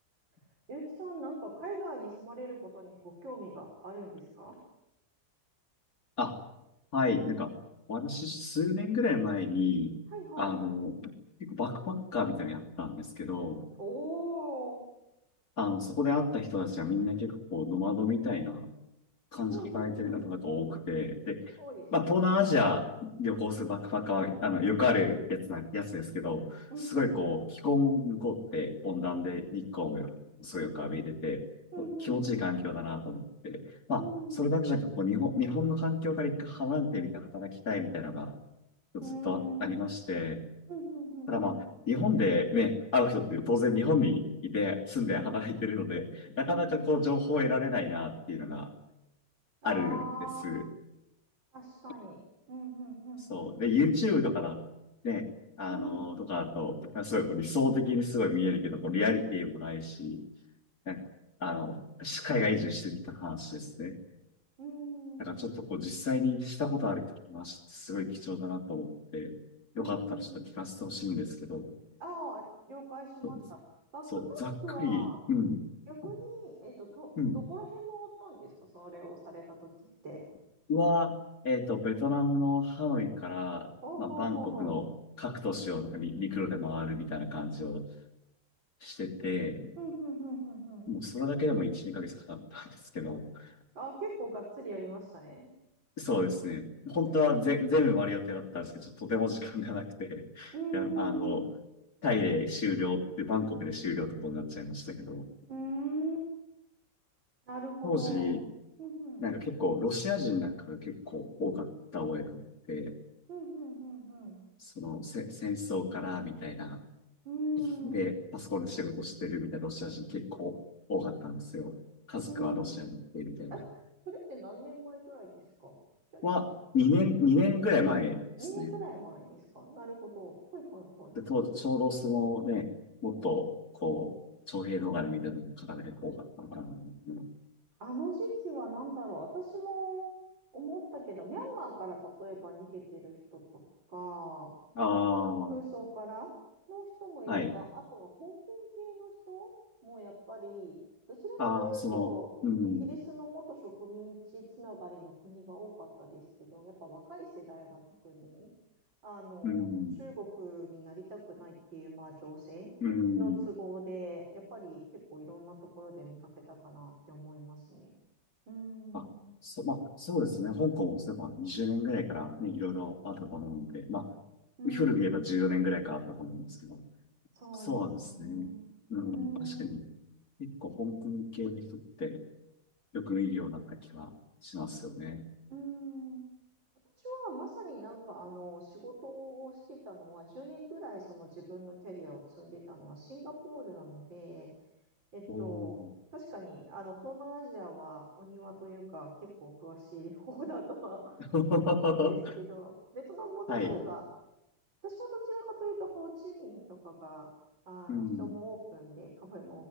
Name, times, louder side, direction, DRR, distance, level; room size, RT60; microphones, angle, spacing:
voice 1, 0.7-4.6 10.1-10.6 13.8-14.8 19.5-20.3 21.6-22.1 26.7-27.3 31.7-32.6 34.0-34.4 39.0-39.8 40.7-41.6 45.2-45.3 46.4-46.8 49.6-50.4 51.5-52.2 52.5-53.6 55.7-56.1 64.6-65.5 69.8-70.4 72.0-73.6 73.9-75.2 75.9-79.7 80.0-80.2 83.8-84.7 89.8-90.9 93.7-95.5 97.1-97.3 100.5-101.4 105.5-106.3 107.5-108.4 108.8-109.3 111.7-111.8 113.3-114.4 117.2-118.0 122.3-122.7 123.5-123.6 124.1-125.3 125.6-125.8 126.1-126.4 128.4-131.2 137.8-140.1 140.5-143.6 143.9-144.5 145.5-146.3 146.7-149.5 149.8-150.8 151.1-152.3 152.6-158.5 159.0-159.7 160.0-162.7 163.2-167.9 168.5-169.3 174.6-175.2 177.3-178.7 179.0-179.8 185.5-186.2 187.0-194.5 195.1-195.8 196.1-201.2 201.6-204.0 204.8-207.3 207.7-209.7, right 2 dB, 75° right, 2 dB, 5.9 m, -41 dB
voice 2, 6.9-7.5 7.9-10.0 10.4-11.1 11.4-13.6 15.6-18.7 19.3-21.6 21.9-30.1 30.4-31.4 31.8-33.6 33.9-34.1 34.3-38.4 38.9-40.4 41.3-41.6 41.9-48.7 49.6-50.6 53.3-54.6 55.0-55.3 55.6-60.2 60.9-61.0 61.4-64.0 65.2-69.3 69.8-71.7 73.2-73.3 74.1-74.5 74.8-75.7 77.2-77.4 80.7-81.2 81.4-83.7 84.0-84.9 85.2-87.8 88.8-89.7 90.9-93.5 96.0-101.4 102.0-105.3 107.8-108.4 109.2-112.4 112.7-112.9 114.8-116.8 117.8-120.6 120.9-121.8 122.1-123.6 126.2-128.2 128.6-128.8 131.2-132.7 133.0-133.5 133.8-134.1 134.5-137.2 144.8-145.6 147.3-147.5 151.4-152.1 152.4-152.9 159.4-160.0 162.8-163.5 168.9-169.1 169.4-174.1 174.6-176.8 177.6-178.5 178.9-179.9 180.4-182.2 182.9-184.1 184.4-185.3 195.3-195.9 201.3-202.2 203.5-203.8 207.9-208.3, left 4 dB, 45° left, 1 dB, 3.5 m, -31 dB
27.0 x 20.0 x 9.7 m, 0.88 s
omnidirectional pair, 2.1 m